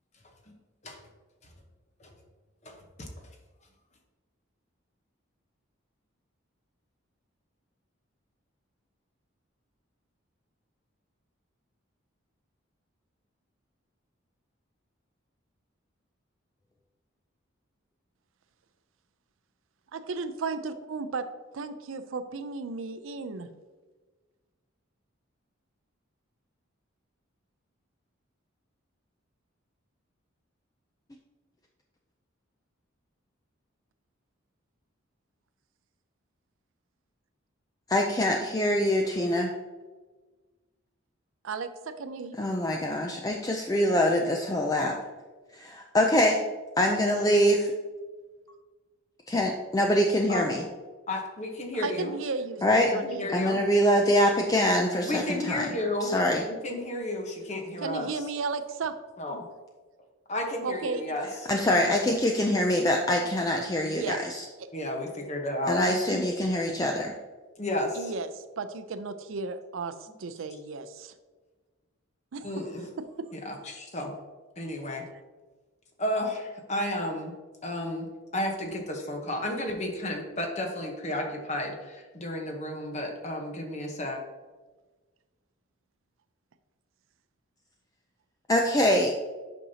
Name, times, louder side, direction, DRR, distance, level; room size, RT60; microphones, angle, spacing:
voice 1, 2.6-3.1 50.3-50.5 51.1-52.1 52.9-53.6 55.0-56.1 56.5-58.3 59.2-59.4 60.3-61.5 61.8-62.0 64.7-65.8 66.1-66.2 67.6-68.1 72.4-72.9 73.3-74.1 74.6-75.0 76.0-77.3 77.6-78.1 78.3-84.2, left 1 dB, 35° left, 2 dB, 1.0 m, -32 dB
voice 2, 19.9-21.3 21.5-23.5 41.4-42.4 51.8-53.3 57.8-58.9 60.6-61.0 63.8-64.2 64.6-64.7 67.9-71.1 72.3-72.5, right 4 dB, 75° right, 10 dB, 0.5 m, -34 dB
voice 3, 37.9-39.5 42.4-44.9 45.5-46.4 46.8-47.7 49.3-50.6 52.6-52.9 53.3-55.7 56.0-56.4 61.5-64.5 65.7-67.1 88.5-89.1, left 1 dB, 15° left, 1 dB, 0.4 m, -24 dB
8.3 x 5.4 x 2.8 m, 1.3 s
head